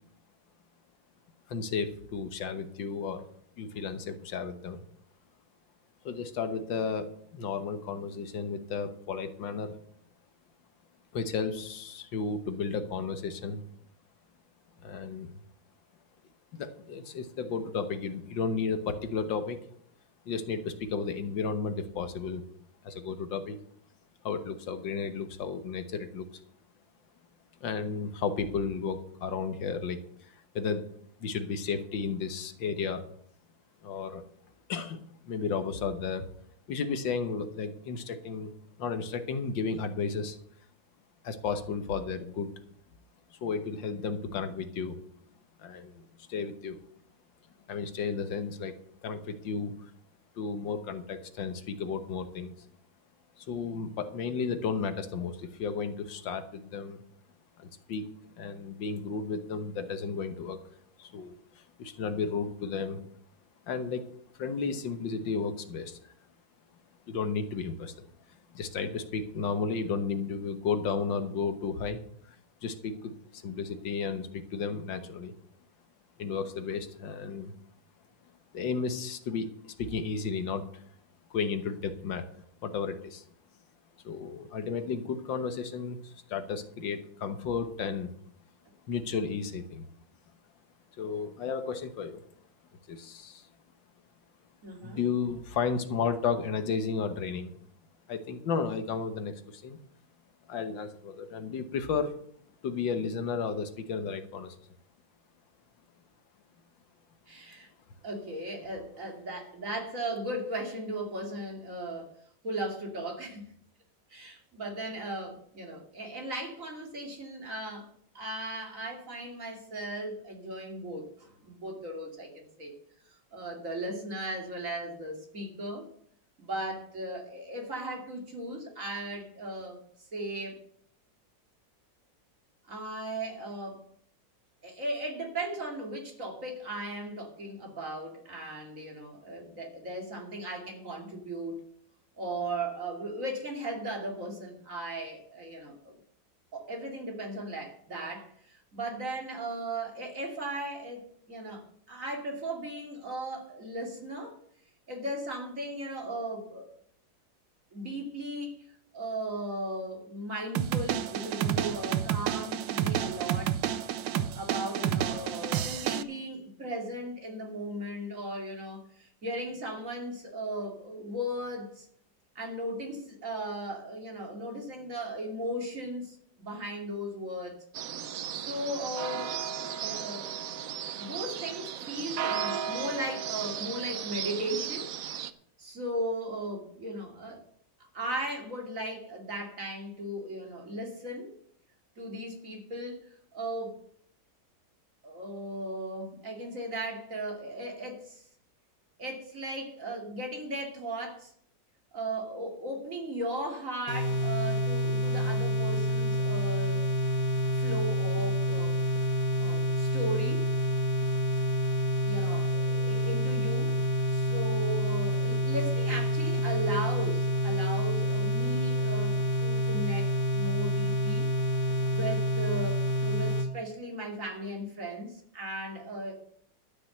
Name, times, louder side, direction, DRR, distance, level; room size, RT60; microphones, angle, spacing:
voice 1, 1.5-3.2 3.6-4.8 6.1-9.8 11.1-13.6 14.8-15.3 16.5-19.6 20.3-22.4 22.8-23.6 24.2-26.3 27.6-30.9 31.2-33.0 33.8-34.2 34.7-36.3 36.7-38.5 38.8-40.4 41.2-42.5 43.3-45.0 45.6-46.8 47.7-49.9 50.4-52.5 53.4-57.0 57.6-60.6 61.0-63.0 63.7-64.1 64.4-66.1 67.1-68.1 68.5-72.0 72.3-72.4 72.6-75.3 76.2-77.5 78.5-80.8 81.3-82.3 82.6-83.2 84.0-88.1 88.9-89.9 91.0-92.2 92.9-93.5 94.8-97.5 98.1-99.8 100.5-102.2 102.6-104.6, left 5 dB, 90° left, 9 dB, 1.9 m, -33 dB
voice 2, 94.6-95.0 107.3-107.7 108.0-112.1 112.4-113.5 114.1-117.9 118.1-122.7 123.3-125.9 126.4-129.8 130.1-130.6 132.7-133.9 134.6-141.7 142.2-146.0 146.5-154.4 154.9-156.7 157.7-158.6 158.9-163.6 164.1-171.9 172.3-177.6 178.3-179.4 179.8-180.3 181.0-184.9 185.6-187.4 187.9-191.3 192.0-193.0 193.3-193.8 195.0-198.2 199.0-201.3 201.9-206.9 207.5-208.8 209.4-210.5 212.0-213.8 214.1-221.3 221.9-226.2, right 1 dB, 45° right, 2 dB, 2.9 m, -37 dB
sound 1, 160.5-166.0, right 10 dB, 90° right, 1.4 m, -30 dB
sound 2, 177.7-185.3, right 8 dB, 60° right, 1.0 m, -35 dB
sound 3, 203.9-223.5, equal, 55° left, 2.5 m, -28 dB
12.5 x 6.4 x 7.8 m, 0.64 s
omnidirectional pair, 2.0 m